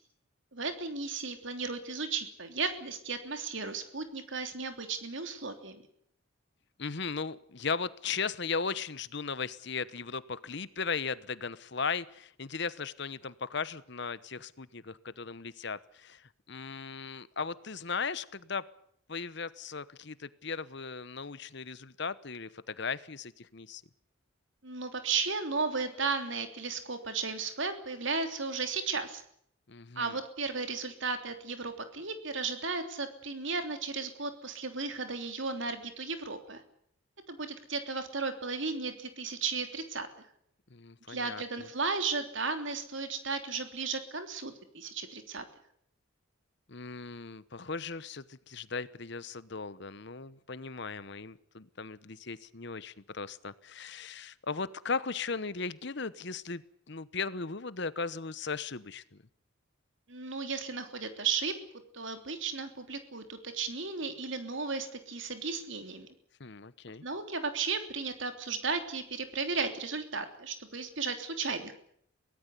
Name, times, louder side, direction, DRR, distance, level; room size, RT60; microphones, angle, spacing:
voice 1, 0.5-5.8 24.6-29.2 29.9-36.6 37.3-40.1 41.1-45.4 60.1-61.5 61.9-66.1 67.0-71.7, right 4 dB, 60° right, 7 dB, 3.2 m, -35 dB
voice 2, 6.8-18.6 19.1-23.8 29.7-30.2 40.7-41.7 46.7-59.2 66.4-67.0, left 5 dB, 55° left, 16 dB, 1.0 m, -37 dB
24.0 x 17.5 x 8.4 m, 0.68 s
head